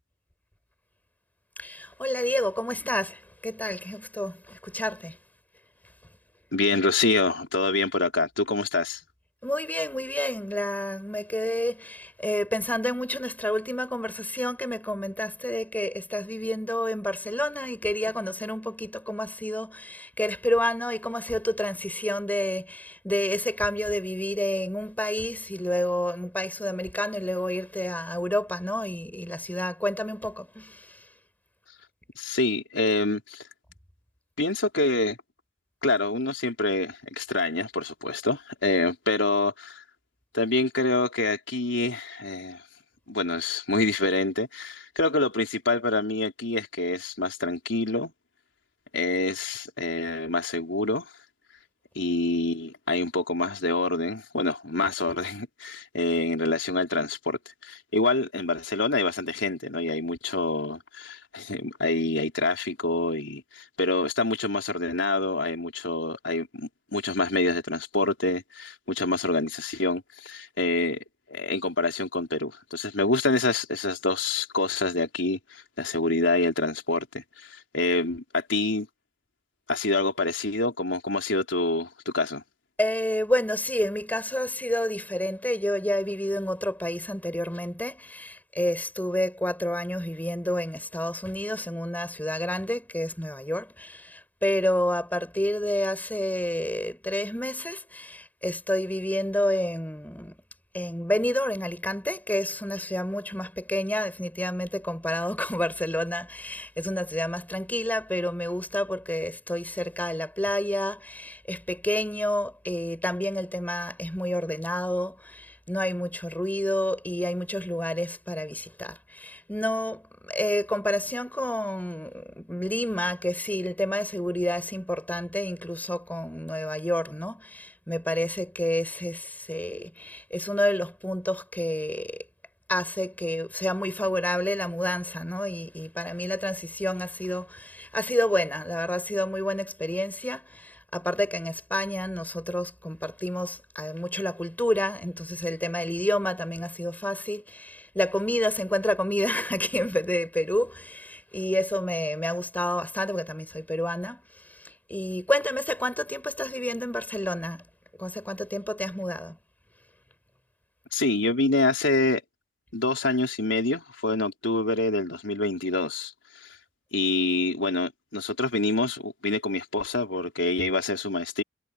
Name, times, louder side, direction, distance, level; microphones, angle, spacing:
voice 1, 1.6-5.2 9.4-31.1 82.8-100.4 100.7-132.3 132.7-157.7 158.0-159.4, left 1 dB, 10° left, 7.0 m, -29 dB
voice 2, 6.5-9.0 32.2-33.4 34.4-35.2 35.8-39.8 40.3-42.6 43.1-48.1 48.9-51.1 52.0-71.0 71.3-75.4 75.8-77.2 77.5-78.9 79.7-82.4 160.9-162.2 162.7-166.1 166.9-171.4, left 2 dB, 80° left, 3.9 m, -26 dB
head